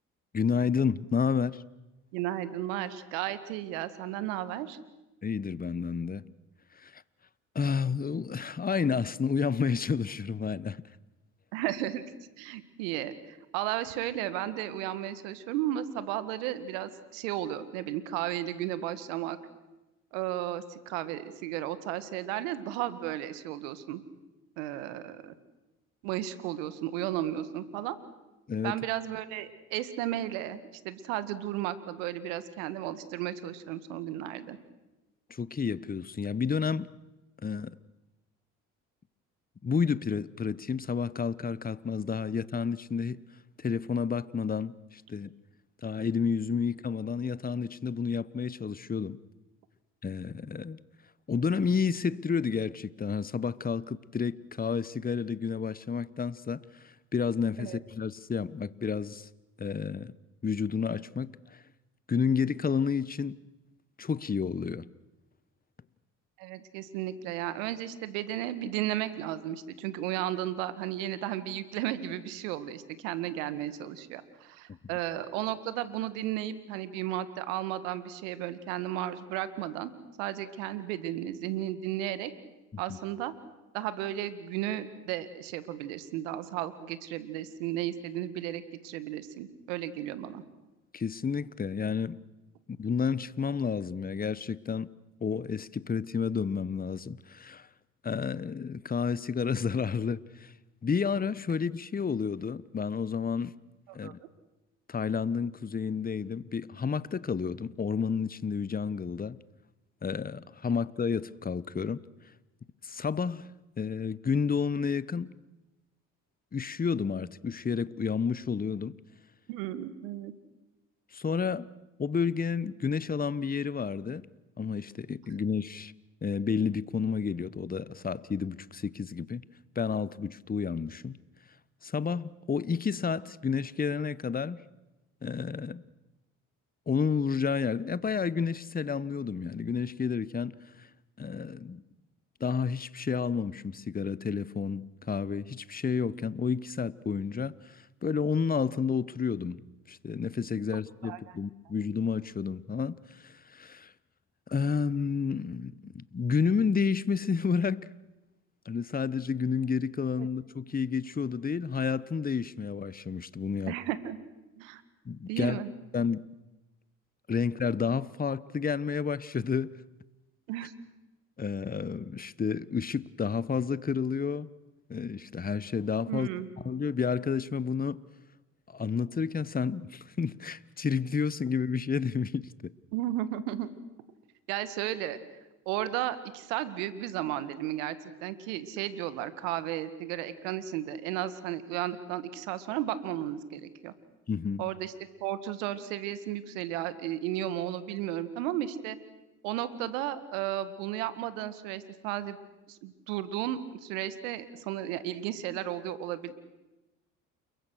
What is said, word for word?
Günaydın, ne haber? Günaydınlar. Gayet iyi ya. Senden ne haber? İyidir benden de. Ah, Aynı aslında uyanmaya çalışıyorum hala. İyi. Valla şöyle ben de uyanmaya çalışıyorum ama sabahları biraz şey oluyor. Ne bileyim kahveyle güne başlamak, eee, si- kahve, sigara o tarz şeylerle daha böyle şey oluyorsun. Eee mayışık oluyorsun, uyanamıyorsun falan. Ben Evet, biraz böyle esnemeyle, işte sadece durmakla böyle biraz kendimi alıştırmaya çalışıyorum son günlerde. çok iyi yapıyorsun. Ya bir dönem e, buydu pra- pratiğim. Sabah kalkar kalkmaz daha yatağın içinde telefona bakmadan işte daha elimi yüzümü yıkamadan yatağın içinde bunu yapmaya çalışıyordum. E, O dönem iyi hissettiriyordu gerçekten. Hani sabah kalkıp direkt kahve sigarayla güne başlamaktansa biraz nefes Evet. egzersizi yapmak, biraz e, vücudunu açmak günün geri kalanı için çok iyi oluyor. Evet kesinlikle ya. Önce işte bedeni bir dinlemek lazım işte. Çünkü uyandığında hani yeniden bir yükleme gibi bir şey oluyor işte. Kendine gelmeye çalışıyor. Ee, o noktada bunu dinleyip hani bir madde almadan bir şeye böyle kendi maruz bırakmadan sadece kendi bedenini, zihnini dinleyerek aslında daha böyle günü de şey yapabilirsin. Daha sağlıklı geçirebilirsin. Ne istediğini bilerek geçirebilirsin. Öyle geliyor bana. Kesinlikle yani bundan çıkmam lazım ya. Gerçekten o eski pratiğime dönmem lazım. Ee, Kahve sigara zararlı. Bir ara şöyle bir şey oluyordu. Ben o zaman e, Tayland'ın kuzeyindeydim. Bir hamakta kalıyordum. Ormanın içinde bir jungle'da. Ee, Hamakta yatıp kalkıyorum. Sabah e, gün doğumuna yakın üşüyordum artık. Üşüyerek uyanmış oluyordum. Hmm, evet. Sonra o bölgenin güneş alan bir yeri vardı. Ama işte e, güneş e, belli bir konuma geliyordu. O da saat yedi buçuk sekiz gibi. Ben altı buçukta uyanmışım. Sabah o iki saat güneş gelene kadar e, onun vuracağı yerde. E, bayağı güneşi selamlıyordum yani. Güneş gelirken e, daha hiçbir şey almamışım. Sigara, telefon, kahve hiçbir şey yokken o iki saat boyunca böyle onun altında oturuyordum. İşte nefes Çok egzersizi güzel. yapıyordum. Vücudumu açıyordum falan. Em, Günümün değişmesini bırak. Hani sadece günün geri kalanında çok iyi geçiyordu değil. Hayatım değişmeye başlamıştı bunu yap. Değil mi? Gerçekten renkler daha farklı gelmeye başladı. Ee, işte ışık daha fazla kırılıyor. Ee, işte her şey daha fazla Hmm. parlıyor. Bir arkadaşıma bunu anlatırken sen tripliyorsun gibi bir şey demişti. Yani şöyle, orada iki saat büyük bir zaman dilimi gerçekten ki şey diyorlar kahve, sigara, ekran içinde en az hani uyandıktan iki saat sonra bakmamanız gerekiyor. Hı hı. Orada işte kortizol seviyesi mi yükseliyor, e, iniyor mu onu bilmiyorum. Tamam mı işte o noktada e, bunu yapmadığın süreçte sadece durduğun süreçte sana ya, ilginç şeyler oluyor olabilir.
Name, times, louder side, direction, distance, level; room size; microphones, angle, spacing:
voice 1, 0.3-1.6 5.2-6.3 6.8-7.0 7.5-10.8 28.5-28.7 35.3-36.9 37.4-37.8 39.6-43.2 43.6-45.3 45.8-49.2 50.0-50.8 51.3-59.3 59.6-60.1 60.4-61.6 62.1-63.4 64.0-64.9 90.9-92.2 92.7-94.9 95.2-97.7 98.0-100.5 100.8-103.5 103.9-104.2 104.9-109.4 110.0-112.0 112.8-113.5 113.8-115.3 116.5-118.9 121.1-121.7 122.0-124.3 124.6-125.9 126.2-129.4 129.7-131.1 131.8-134.6 135.2-135.8 136.9-140.9 141.2-141.8 142.4-149.6 149.9-153.9 154.5-157.9 158.6-163.8 165.0-165.6 165.9-166.3 167.3-169.7 171.4-174.5 174.9-176.3 176.6-178.0 178.7-182.7 194.3-194.7, left 6 dB, 25° left, 1.0 m, -30 dB
voice 2, 2.1-4.8 11.5-12.0 12.4-19.4 20.1-24.0 24.6-25.3 26.0-28.0 28.6-30.6 30.8-34.6 57.6-57.8 66.4-79.9 80.2-82.3 82.8-83.3 83.7-90.4 104.0-104.2 119.5-120.3 151.0-151.2 163.7-164.2 164.6-164.8 165.3-165.7 170.5-170.7 176.1-176.5 182.9-183.7 184.5-185.2 185.7-193.9 194.6-194.9 195.2-199.0 199.4-202.4 202.7-206.3, right 13 dB, 80° right, 1.9 m, -34 dB
29.5 x 22.5 x 6.5 m
hypercardioid pair, 65°, 37 cm